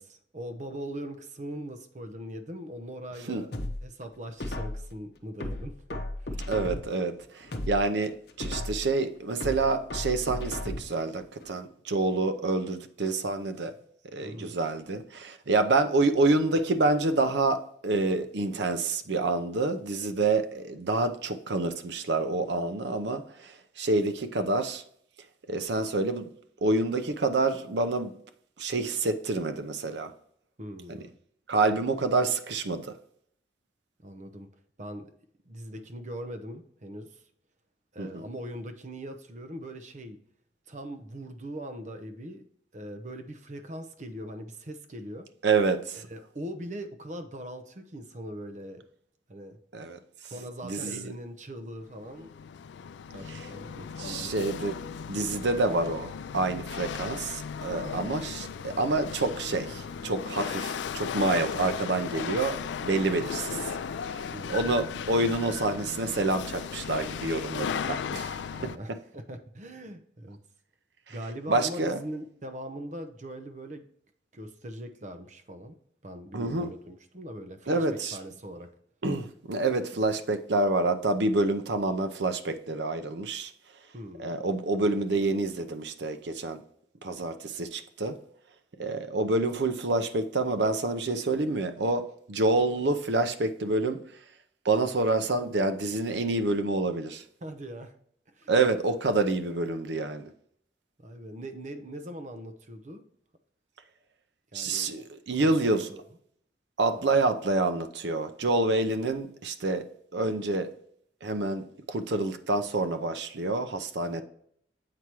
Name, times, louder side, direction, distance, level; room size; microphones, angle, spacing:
voice 1, 0.0-3.5 3.8-6.5 14.2-14.5 30.6-31.1 34.0-34.5 34.8-35.1 35.5-37.2 37.9-40.2 40.7-42.5 42.7-45.3 45.9-48.9 49.3-49.6 50.3-52.3 53.1-54.4 57.7-58.5 64.3-64.6 68.5-70.4 71.1-73.8 74.3-75.7 76.0-77.9 78.1-78.7 83.9-84.3 97.4-97.9 98.3-98.5 101.0-103.0 104.5-105.0 105.4-106.0 106.9-107.1, right 1 dB, 40° right, 0.7 m, -41 dB
sound 1, 3.5-4.9 5.4-7.0 7.4-8.9 9.4-11.0 11.4-11.5, left 1 dB, 60° left, 0.7 m, -35 dB
voice 2, 6.5-13.7 14.0-24.8 25.5-26.3 26.6-28.1 28.6-30.1 30.9-31.0 31.5-32.9 38.0-38.2 45.4-46.1 49.7-50.0 50.6-51.1 53.3-53.4 54.0-54.8 55.1-63.6 64.5-68.7 71.1-71.2 71.5-72.0 76.3-76.7 77.7-78.1 79.0-83.5 84.2-86.6 87.0-88.2 88.8-94.0 94.6-97.2 98.5-100.3 104.5-105.9 106.8-109.9 110.1-110.7 111.2-114.2, right 2 dB, 75° right, 0.6 m, -27 dB
Chatter / Hiss / Rattle, 51.9-68.8, left 7 dB, 80° left, 0.3 m, -36 dB
7.7 x 4.7 x 2.9 m
head